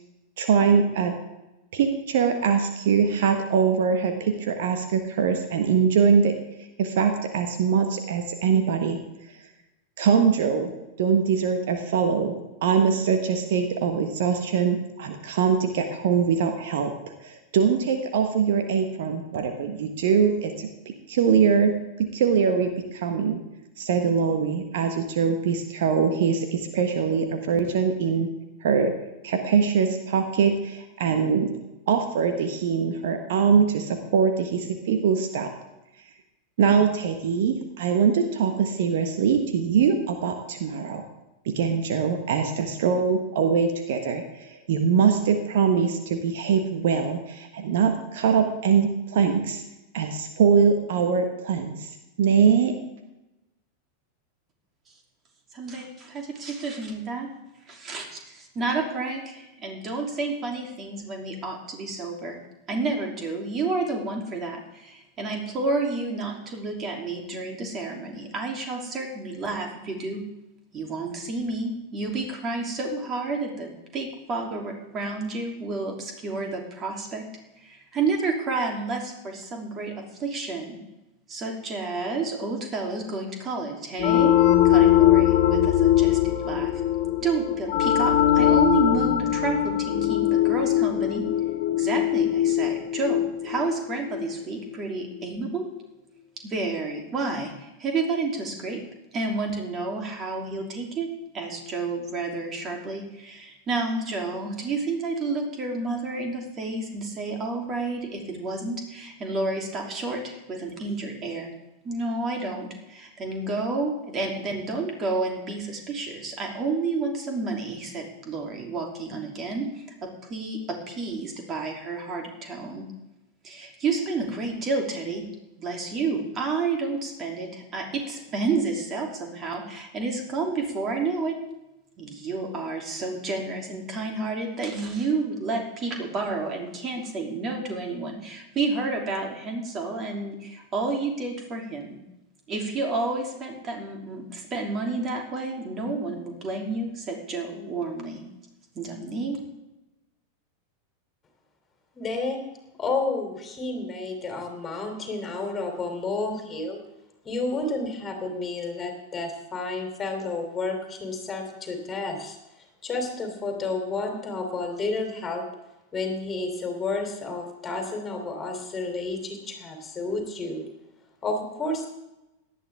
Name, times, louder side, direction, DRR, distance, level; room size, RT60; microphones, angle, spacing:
voice 1, 0.4-1.1 1.7-6.3 6.8-9.0 10.0-10.7 11.0-16.9 17.2-23.4 23.8-28.3 28.6-28.9 29.2-31.5 31.9-35.5 36.6-41.0 41.4-49.6 49.9-51.9 52.2-52.7, right 6 dB, 55° right, 6 dB, 1.4 m, -22 dB
voice 2, 55.5-57.3 57.7-62.4 62.7-70.2 70.7-77.3 77.6-80.8 81.3-84.4 84.6-86.7 87.2-91.2 91.7-95.7 96.4-98.8 99.1-111.5 111.8-122.9 123.4-125.2 125.6-131.4 132.0-142.0 142.5-148.2 148.7-149.4, right 3 dB, 25° right, 2 dB, 3.0 m, -30 dB
sound 1, 84.0-94.4, left 12 dB, 45° left, 1.9 m, -21 dB
voice 3, 151.9-152.4 152.8-156.8 157.2-162.4 162.8-165.4 165.9-170.6 171.2-171.9, left 3 dB, 20° left, 4 dB, 3.2 m, -31 dB
17.5 x 11.5 x 3.6 m, 0.96 s
figure-of-eight pair, 90°, 0 cm